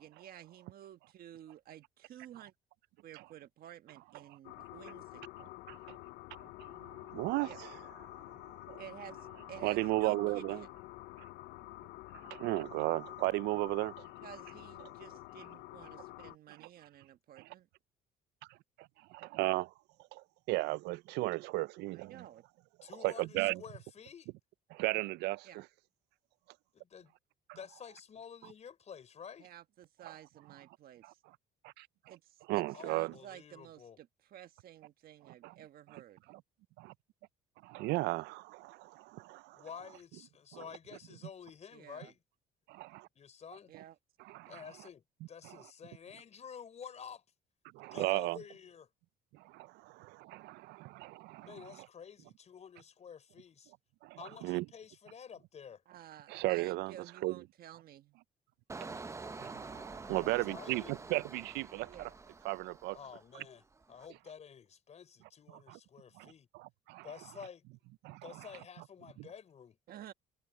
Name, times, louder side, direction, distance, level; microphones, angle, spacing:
voice 1, 0.0-2.5 3.0-5.2 7.4-7.6 8.8-10.7 14.2-17.7 21.9-22.4 25.4-25.6 29.4-31.2 32.1-36.2 41.7-42.1 43.7-44.0 55.9-58.2 61.8-62.2 69.9-70.1, right 11 dB, 60° right, 1.4 m, -52 dB
sound 1, 4.4-16.4, left 18 dB, 85° left, 0.6 m, -49 dB
voice 2, 6.8-7.7 8.1-8.2 8.7-8.8 9.6-10.6 11.2-11.3 12.1-14.1 16.6-16.7 17.4-17.5 19.1-19.7 20.1-22.2 23.0-23.6 24.7-25.6 31.0-31.1 31.6-31.9 32.5-33.1 35.4-35.5 36.3-36.4 36.8-36.9 37.6-39.6 40.5-40.6 42.7-43.1 44.2-44.6 45.4-45.5 47.7-48.4 49.3-51.5 54.0-54.6 56.3-56.9 57.2-57.4 58.8-58.9 59.4-61.9 62.4-63.0 65.7-65.8 66.2-66.3 66.6-67.1 68.0-68.2 69.2-69.3, right 20 dB, 85° right, 0.4 m, -35 dB
voice 3, 22.8-24.3 26.7-27.1 27.6-29.5 32.7-34.0 39.5-42.2 43.2-43.7 44.5-47.2 47.9-48.9 51.4-53.7 54.2-55.8 60.1-61.0 62.9-66.5 67.0-67.6 68.2-69.8, left 7 dB, 40° left, 5.4 m, -50 dB
Engine, 58.7-63.4 63.7-64.1, right 3 dB, 15° right, 0.8 m, -47 dB
cardioid pair, 110°, 17 cm